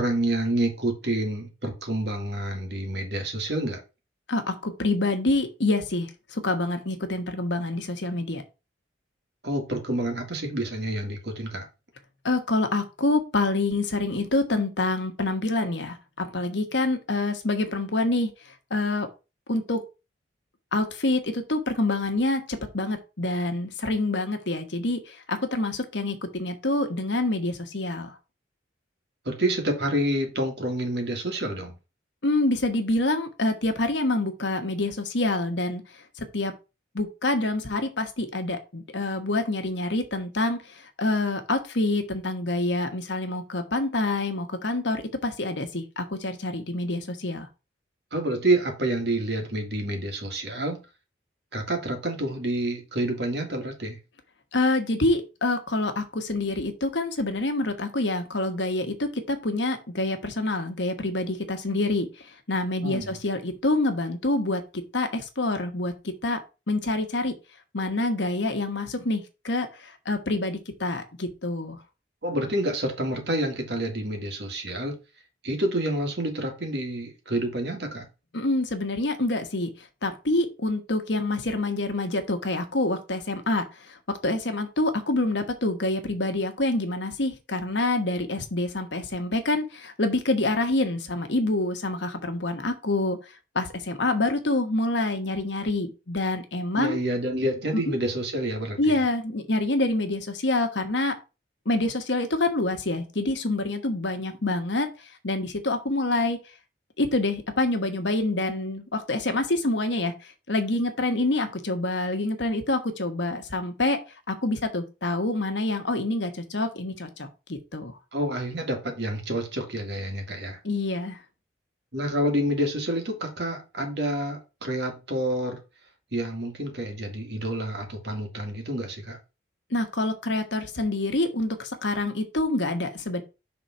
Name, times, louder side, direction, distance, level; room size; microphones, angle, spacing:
voice 1, 0.0-3.8 9.4-11.7 29.3-31.7 48.1-50.8 51.5-54.0 62.8-63.1 72.2-75.0 75.4-78.1 96.7-98.9 118.1-120.6 121.9-125.6 126.1-129.2, right 1 dB, 60° right, 2.0 m, -28 dB
voice 2, 4.3-8.4 12.2-18.3 18.7-19.1 19.5-19.8 20.7-28.2 32.2-36.5 36.9-47.5 54.5-62.1 62.5-66.4 66.7-67.3 67.7-71.8 78.3-97.0 97.7-97.9 98.8-101.2 101.6-104.9 105.2-106.4 107.0-114.0 114.3-118.0 120.6-121.2 129.7-133.2, left 2 dB, 70° left, 1.3 m, -27 dB
5.9 x 3.8 x 5.6 m
head